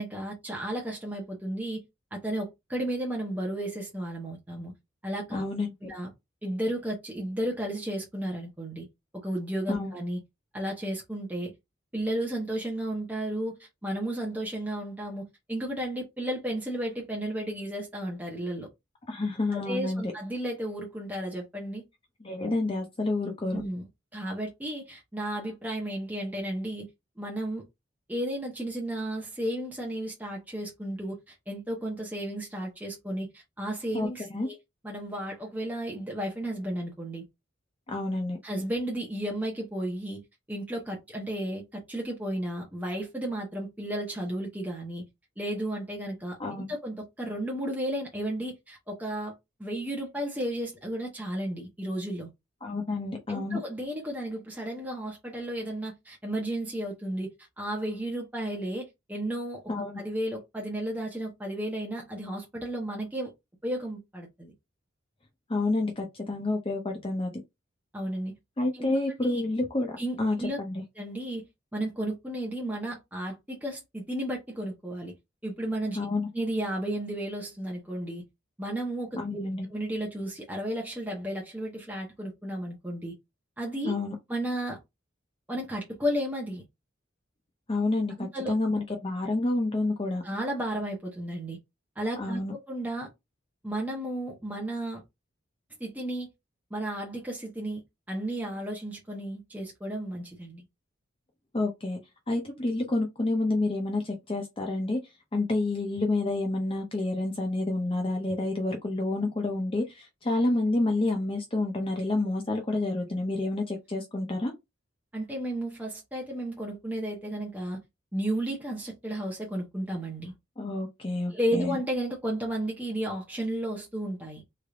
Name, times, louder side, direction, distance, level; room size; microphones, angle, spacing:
voice 1, 0.0-1.8 2.1-4.7 5.0-5.4 5.9-6.1 6.4-8.9 9.1-10.2 10.5-11.5 11.9-18.7 19.5-21.8 23.5-23.8 24.1-26.9 27.2-27.6 28.1-34.5 34.8-37.2 38.4-40.2 40.5-45.0 45.4-46.4 46.7-49.3 49.6-52.3 53.3-57.3 57.6-59.6 60.0-63.3 63.6-64.5 67.9-68.3 68.7-68.9 69.3-69.4 70.0-70.6 71.0-71.5 71.7-75.1 75.4-76.0 76.3-78.2 78.6-79.4 79.7-83.1 83.6-83.9 84.3-84.8 85.5-86.6 88.2-88.5 90.2-91.6 92.0-92.4 92.7-93.1 93.6-95.0 95.8-96.3 96.7-100.6 115.1-117.8 118.1-120.3 121.3-124.4, right 1 dB, 10° right, 0.8 m, -33 dB
voice 2, 5.3-5.7 9.7-9.9 19.1-20.1 22.2-23.6 33.9-34.5 37.9-38.4 46.4-46.7 52.6-53.6 59.7-60.0 65.5-67.4 68.6-70.8 76.0-76.3 79.2-79.7 83.9-84.2 87.7-88.1 88.5-90.2 92.2-92.5 101.5-102.0 102.3-105.0 105.3-114.5 120.6-121.8, left 2 dB, 25° left, 0.6 m, -29 dB
3.5 x 3.3 x 2.4 m
head